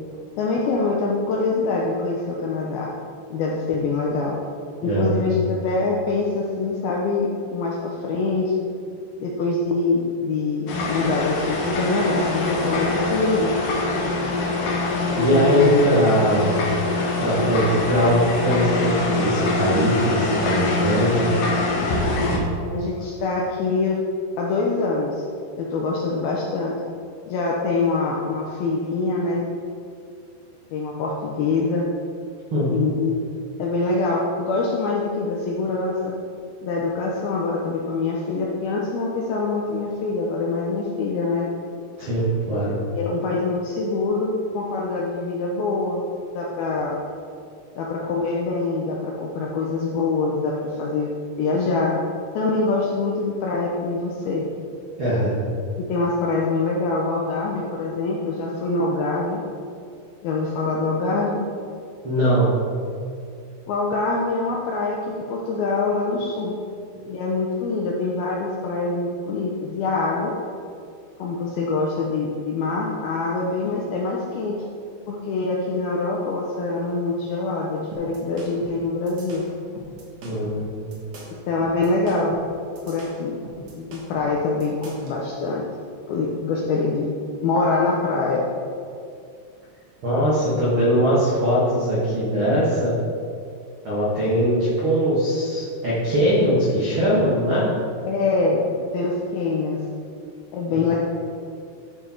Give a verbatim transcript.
Também tem muita curiosidade de conhecer o Canadá. Deve ser bem legal. Inclusive, a É. gente até pensa assim, sabe, mais pra frente, depois de, de mudar assim, pro Canadá, né? Porque Viagens para Portugal, conhecer esse país, a gente está aqui há dois anos. Eu estou gostando bastante. Já tem uma, uma filhinha, né? Tem uma portuguesa. Hum. É bem legal. Eu gosto mais aqui da segurança, da educação, agora também com a minha filha, porque antes não pensava muito em minha filha, agora é mais minha filha, né? Sim, claro. É um país muito seguro, com uma qualidade de vida boa, dá para dá para comer bem, dá para comprar coisas boas, dá para fazer viajar. Também gosto muito de praia, como você. É. E tem umas praias bem legais, o Algarve, por exemplo, eu já fui no Algarve. Já ouviu falar do Algarve? Não. O Algarve é uma praia aqui de Portugal, lá no sul. E é muito linda, tem várias praias muito bonitas. E a água, como você gosta de, de mar, a água é bem mais, é mais quente, porque aqui na Europa o oceano é muito gelado, é diferente da gente aqui no Brasil. Hum. Então é bem legal por aqui. E praia também gosto bastante. Eu gostaria de morar na praia. Nossa, eu tô vendo umas fotos aqui dessa. Ela tem tipo uns. É canyons que chamam, né? É, tem os canyons. É bem legal.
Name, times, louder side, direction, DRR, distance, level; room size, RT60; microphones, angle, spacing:
voice 1, 0.4-2.9 3.3-4.4 4.8-8.5 9.2-13.5 15.1-16.0 22.7-24.0 24.4-25.2 25.6-26.8 27.3-29.5 30.7-31.8 32.7-33.2 33.6-36.2 36.6-41.5 42.9-46.0 46.3-47.0 47.8-51.1 51.4-52.0 52.4-54.5 55.8-59.4 60.2-61.4 63.7-66.6 67.0-70.3 71.2-74.6 75.1-79.4 80.3-80.4 81.5-82.4 82.9-83.3 83.7-85.6 86.1-87.1 87.4-88.5 98.0-98.6 98.9-99.8 100.5-101.0, left 3 dB, 80° left, -2 dB, 2.2 m, -24 dB
voice 2, 4.8-5.3 15.2-16.5 17.2-21.3 32.5-32.7 42.0-42.8 55.0-55.4 62.0-62.5 80.2-80.8 90.0-92.9 93.8-97.7, equal, 75° right, -8 dB, 1.1 m, -21 dB
sound 1, 10.7-22.4, left 2 dB, 60° left, 2.5 m, -24 dB
sound 2, 77.9-85.2, right 1 dB, 60° right, 1.7 m, -41 dB
12.0 x 6.0 x 4.5 m, 2.3 s
omnidirectional pair, 5.3 m